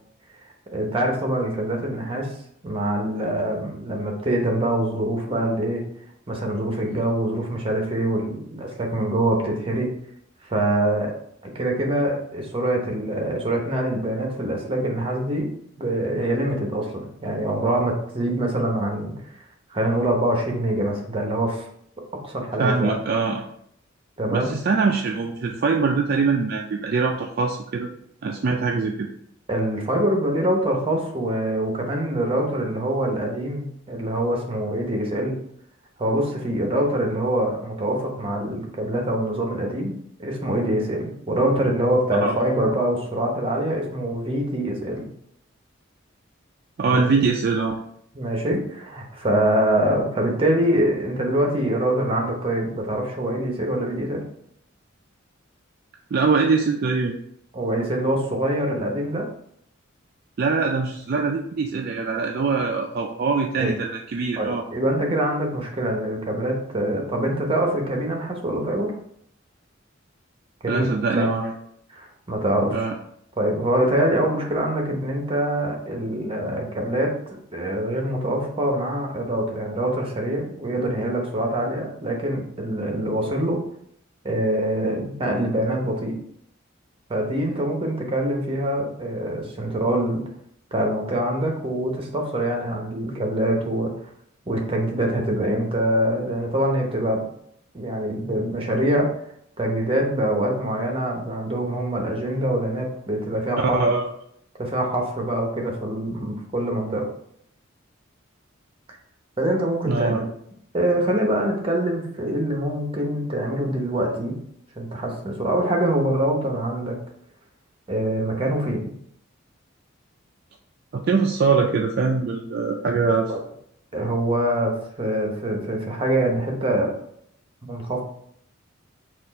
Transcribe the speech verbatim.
انت عارف طبعا الكابلات النحاس مع ال- لما بتقدم بقى، والظروف بقى اللي ايه، مثلا ظروف الجو وظروف مش عارف ايه، والاسلاك من جوه بتتهري. فكده كده سرعة ال- سرعة نقل البيانات في الاسلاك النحاس دي ب- هي ليميتد اصلا، يعني عمرها ما تزيد مثلا عن، خلينا نقول اربعة وعشرين ميجا مثلا، ده اللي هو في اقصى الحالات يعني. فاهمك اه. بس تمام. استنى، مش هو مش الفايبر ده تقريبا بيبقى ليه راوتر خاص وكده؟ انا سمعت حاجه زي كده. الفايبر بيبقى ليه راوتر خاص و... وكمان الراوتر اللي هو القديم اللي هو اسمه اي دي اس ال. هو بص، فيه الراوتر اللي هو متوافق مع الكابلات او النظام القديم اسمه اي دي اس ال، والراوتر اللي هو بتاع اه الفايبر بقى والسرعات العالية اسمه في دي اس ال. اه الفي دي اس ال اه. ماشي. ف... فبالتالي انت دلوقتي الراوتر اللي عندك، طيب ما تعرفش هو اي دي اس ال ولا في دي اس ال؟ لا هو اي دي اس ال تقريبا. هو اي دي اس ال اللي هو الصغير القديم ده. لا لا لا، ده مش، لا ده في دي اس ال يا جدع، لا، اللي هو هو- هواوي تاني ده، حلو. ده الكبير طيب اه. يبقى انت كده عندك مشكلة ان الكابلات. طب انت تعرف الكابينة نحاس ولا فايبر؟ لا كابينة صدقني ما اعرف. سلك. ما تعرفش. اه طيب هو يتهيألي أول مشكلة عندك إن أنت الكابلات آه، غير متوافقة مع الراوتر، يعني الراوتر سريع ويقدر ينقل لك سرعات عالية، لكن ال- اللي واصل له آه، نقل البيانات بطيء. فدي أنت ممكن تكلم فيها آه، السنترال بتاع المنطقة عندك وتستفسر يعني عن الكابلات و- والتجديدات هتبقى إمتى، لأن طبعا هي بتبقى يعني بمشاريع تجديدات بأوقات معينة عندهم هم الأجندة، ولأنها بتبقى فيها اه حفر، اه. بتبقى فيها حفر بقى وكده في, ال- في كل منطقة. فده أنت ممكن اه تعمله. آه، خلينا بقى نتكلم في إيه اللي ممكن تعمله دلوقتي عشان تحسن السرعة. أول حاجة هو الراوتر عندك آه، مكانه فين؟ حاطينه في الصاله كده، فاهم، بالحاجه. هو في في في في حاجة يعني حتة منخفضة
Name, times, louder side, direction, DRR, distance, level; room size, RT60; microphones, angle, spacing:
voice 1, 0.7-2.3 2.6-5.8 6.3-9.9 10.5-11.1 11.4-15.5 15.8-19.1 19.7-21.7 22.2-22.9 24.2-24.6 29.5-35.4 36.0-45.0 46.8-47.0 48.1-54.2 57.5-59.3 63.6-63.7 64.4-68.9 70.6-70.9 71.2-71.3 71.9-72.9 73.4-77.2 77.5-83.6 84.2-86.1 87.1-90.2 90.7-93.9 94.5-97.2 97.7-99.1 99.6-103.8 104.6-107.1 109.4-110.3 110.7-114.4 114.8-117.0 117.9-118.8 123.3-123.4 123.9-126.9 127.7-128.0, right 1 dB, 25° right, 1 dB, 0.8 m, -24 dB
voice 2, 22.6-23.4 24.3-27.9 28.2-29.1 42.2-42.3 46.8-47.8 56.1-57.1 60.4-64.6 70.7-71.5 72.7-72.9 103.7-104.1 109.9-110.3 120.9-123.3, right 4 dB, 50° right, 1 dB, 0.3 m, -23 dB
4.2 x 2.5 x 4.0 m, 0.69 s
head